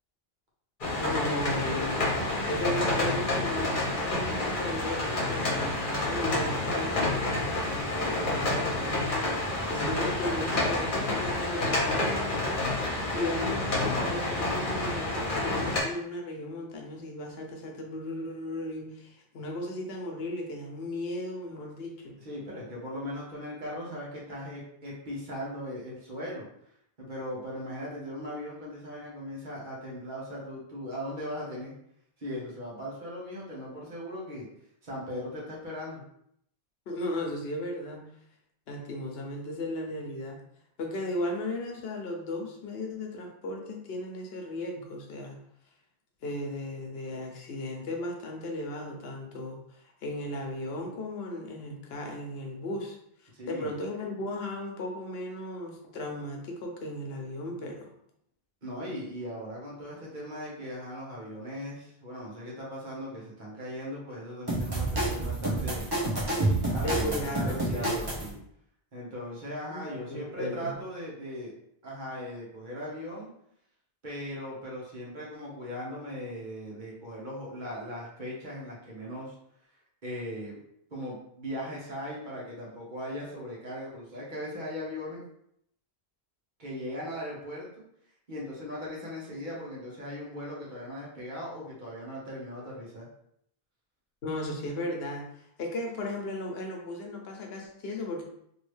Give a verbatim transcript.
Una región montañosa y va salta, salta, una cosa así tan horrible que da un miedo, mejor dicho. Sí, pero es que por lo menos tú en el carro sabes que estás eh, eh, pisando el, el suelo. Pero, pero imagínate tener un avión cuando esa vaina comienza a temblar, o sea, tú, tú, ¿a dónde vas a tener? Si eso se va para el suelo, mijo, tenlo por seguro que San Pedro te está esperando. No, eso sí es verdad. Lastimosamente esa es la realidad. Porque de igual manera, o sea, los dos medios de transporte tienen ese riesgo, o sea, eh, de, de accidentes bastante elevado, tanto en el avión como en, en el, ca- en el bus. De pronto Sí. en el bus es un poco menos traumático que en el avión, pero No, y, y ahora con todo este tema de que ajá, los aviones, bueno, no sé qué está pasando, que se están cayendo, pues eso también es una cuestión bastante delicada, de bastante cuidado, delicado, sí. sí. Entonces, ajá, yo siempre Pero trato de, de, ajá, de coger avión, pero, pero siempre como cuidándome de, de coger los- la- las fechas en las que menos eh, como viajes hay para que tampoco haya sobrecarga, porque sabes que a veces hay aviones que llegan al aeropuerto y entonces no aterrizan enseguida porque entonces hay un vuelo que todavía no ha despegado o que todavía no ha terminado de aterrizar. no, eso sí es verdad. Es que, por ejemplo, en, lo- en los buses no pasa casi eso, porque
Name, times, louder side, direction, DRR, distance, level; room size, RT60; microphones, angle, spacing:
sound 1, 0.8-15.8, left 2 dB, 55° left, 1.0 m, -29 dB
voice 1, 1.0-2.2 2.5-22.2 36.9-38.1 38.7-40.4 40.8-45.4 46.2-53.0 53.2-57.9 66.8-68.0 69.7-70.7 94.2-95.3 95.6-98.2, left 1 dB, 75° left, 1 dB, 0.9 m, -36 dB
voice 2, 22.2-26.5 27.0-31.7 32.2-34.5 34.8-36.0 53.3-53.7 58.6-65.9 66.3-68.4 68.9-71.5 71.8-73.3 74.0-79.3 80.0-80.6 80.9-85.2 86.6-87.7 88.3-93.1, equal, 50° right, -5 dB, 1.2 m, -38 dB
sound 2, 64.5-68.3, right 2 dB, 25° right, 0.9 m, -29 dB
3.1 x 2.6 x 3.2 m, 0.73 s
omnidirectional pair, 1.0 m